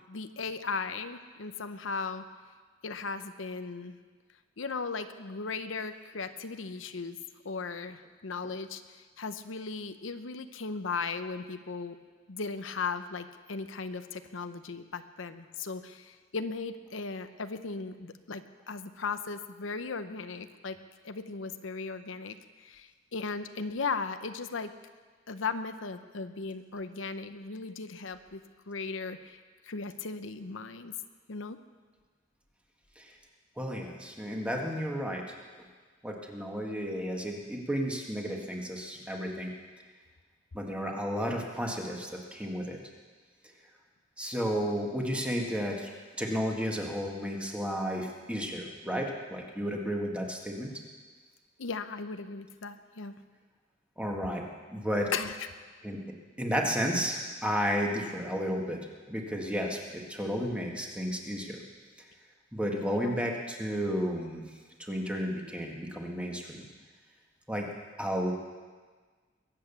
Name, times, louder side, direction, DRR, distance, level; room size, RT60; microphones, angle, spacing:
voice 1, 0.0-2.2 2.8-4.0 4.6-7.2 7.4-12.0 12.3-20.8 21.0-22.4 22.6-24.7 25.3-28.4 28.7-29.4 29.7-30.9 31.3-31.6 51.6-53.1 55.1-55.5 62.9-63.1, left 4 dB, 90° left, 10 dB, 0.8 m, -37 dB
voice 2, 33.6-35.3 36.0-39.5 40.5-42.8 44.2-45.9 46.2-50.7 54.0-55.1 55.8-56.0 56.4-61.6 62.5-64.4 64.8-66.6 67.5-67.7 68.0-68.3, equal, 5° right, 0 dB, 1.8 m, -32 dB
22.0 x 8.9 x 7.0 m, 1.5 s
head